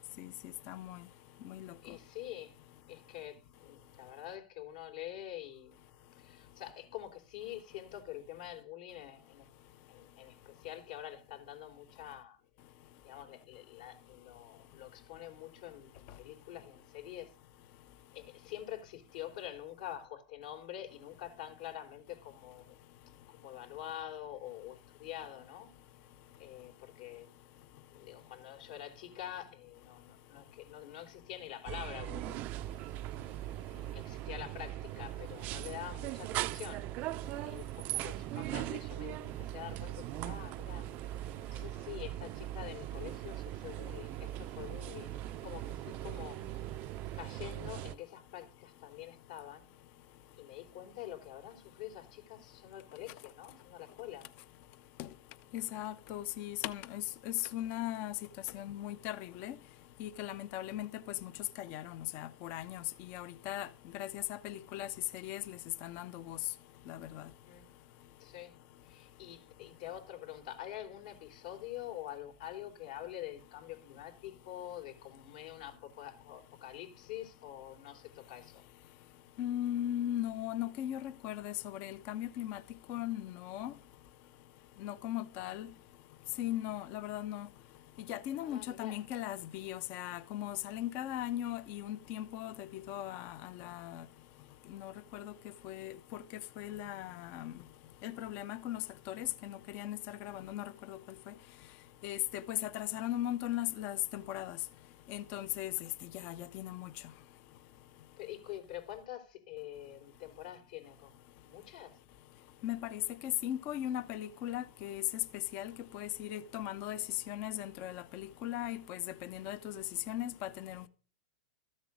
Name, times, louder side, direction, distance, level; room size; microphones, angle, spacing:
voice 1, 0.7-1.0 1.4-1.7 55.0-55.1 55.5-58.1 58.5-59.5 60.0-61.3 61.6-63.7 63.9-64.9 65.1-66.4 66.9-67.2 79.4-82.6 82.9-83.7 84.8-85.7 86.4-87.5 88.1-94.0 94.7-95.3 95.6-96.2 96.6-97.5 98.0-101.0 101.3-101.4 102.0-104.6 105.1-105.7 106.1-106.9 112.6-115.2 115.5-117.0 117.3-120.9, left 13 dB, 45° left, 0.8 m, -38 dB
voice 2, 1.8-2.5 2.9-5.8 6.2-9.5 9.9-12.4 13.0-17.3 18.1-22.8 23.3-25.7 26.4-27.3 27.9-32.5 33.6-36.9 37.2-40.9 41.4-46.4 47.1-49.7 50.4-54.3 60.7-60.8 67.4-67.7 68.2-68.6 68.8-78.6 85.4-85.8 88.4-89.0 108.2-111.2 111.4-112.0, left 12 dB, 65° left, 3.5 m, -46 dB
sound 1, 31.6-47.9, right 15 dB, 40° right, 0.5 m, -40 dB
14.0 x 7.5 x 6.1 m
supercardioid pair, 140°, 4 cm